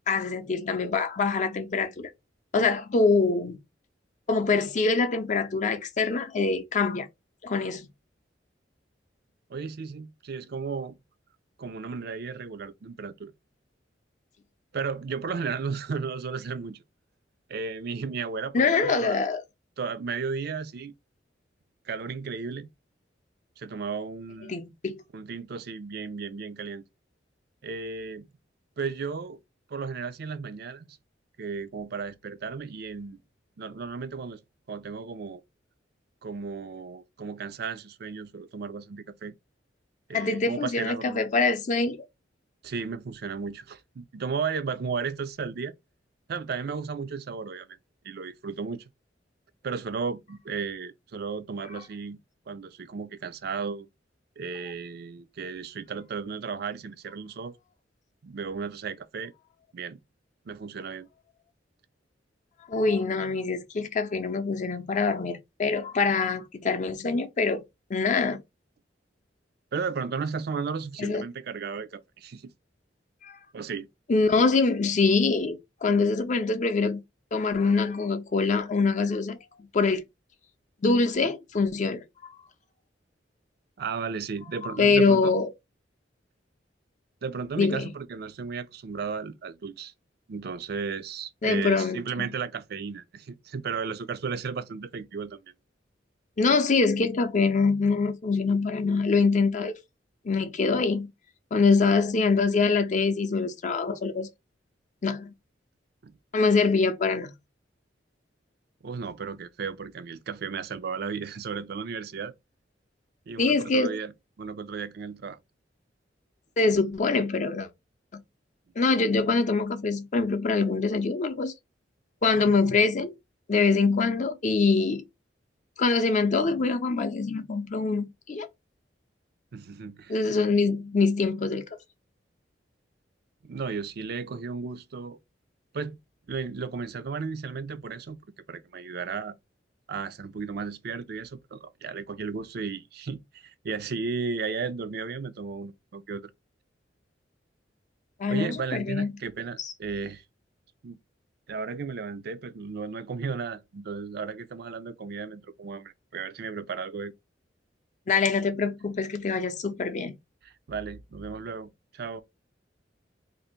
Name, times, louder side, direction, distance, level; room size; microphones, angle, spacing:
voice 1, 0.1-2.1 2.5-3.6 4.3-7.1 7.4-7.9 18.5-19.4 24.5-25.0 40.1-42.0 62.7-67.6 67.9-68.4 71.0-71.2 73.2-73.3 74.1-77.0 77.3-79.4 79.7-80.0 80.8-82.3 84.6-85.5 87.6-87.9 91.4-92.3 96.4-99.8 100.2-101.1 101.5-104.3 105.0-105.3 106.3-107.3 113.4-114.0 116.6-117.7 118.1-118.2 118.8-121.5 122.2-123.2 123.5-125.0 125.8-128.5 130.1-131.6 148.2-149.1 149.6-149.7 158.1-160.1, left 4 dB, 40° left, 0.5 m, -24 dB
voice 2, 9.5-11.0 11.6-13.3 14.7-16.8 17.5-19.2 19.8-20.9 21.9-22.7 23.6-24.6 25.1-26.8 27.6-28.3 28.8-29.4 29.7-30.9 31.4-33.2 33.6-34.4 34.7-35.4 36.2-39.3 40.1-41.2 42.6-45.7 46.3-47.8 48.0-48.8 49.6-52.2 52.5-53.9 54.4-57.5 58.2-59.3 59.7-60.0 60.5-61.1 69.7-72.5 73.5-73.9 83.8-85.3 87.2-89.9 90.3-95.4 106.0-106.2 108.8-112.3 113.3-114.1 114.4-115.4 129.5-130.3 133.4-135.2 135.7-136.0 136.3-138.2 138.5-139.4 139.9-146.3 148.3-150.2 150.8-151.0 151.5-157.1 160.4-162.2, right 5 dB, 60° right, 0.4 m, -34 dB
2.6 x 2.5 x 4.2 m
head